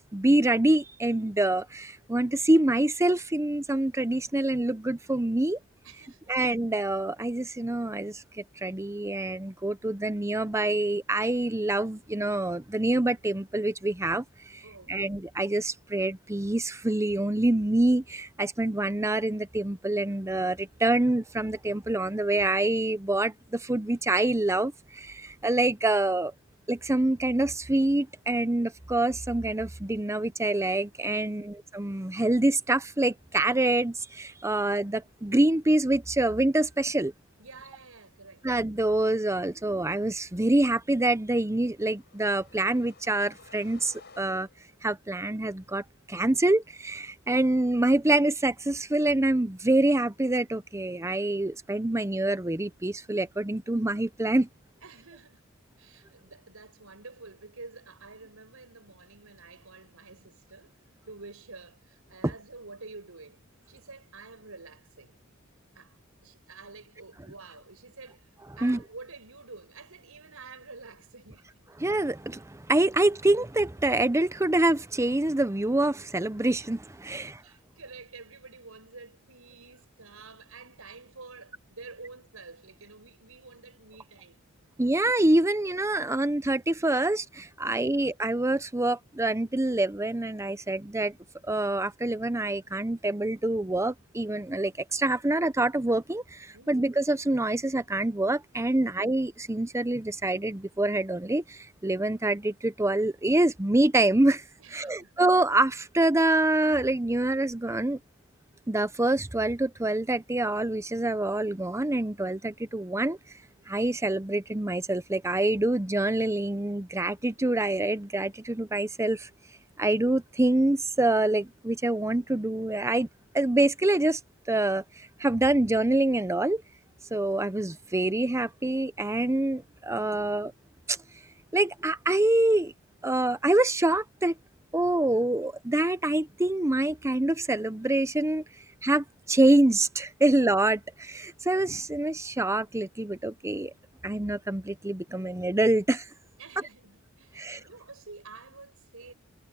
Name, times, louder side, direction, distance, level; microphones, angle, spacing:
voice 1, 0.1-5.6 6.3-14.2 14.5-14.6 14.9-26.3 26.7-37.1 38.4-44.5 44.8-54.5 68.6-68.8 71.8-77.4 84.8-91.1 91.5-104.4 104.7-108.0 108.7-113.2 113.7-119.3 119.8-123.1 123.3-124.2 124.5-126.6 127.1-130.5 130.9-131.0 131.5-132.7 133.0-134.3 134.7-138.4 138.8-143.7 144.0-146.1 147.3-147.6, right 2 dB, 15° right, 0.7 m, -26 dB
voice 2, 5.8-6.4 14.6-15.1 37.4-38.5 54.8-55.4 55.8-60.7 61.1-65.2 65.7-66.0 66.2-68.3 68.6-71.5 77.0-84.4 96.5-96.8 104.6-105.2 146.4-149.1, right 3 dB, 85° right, 5.5 m, -48 dB
sound 1, 41.6-44.8, left 4 dB, 55° left, 5.6 m, -55 dB
head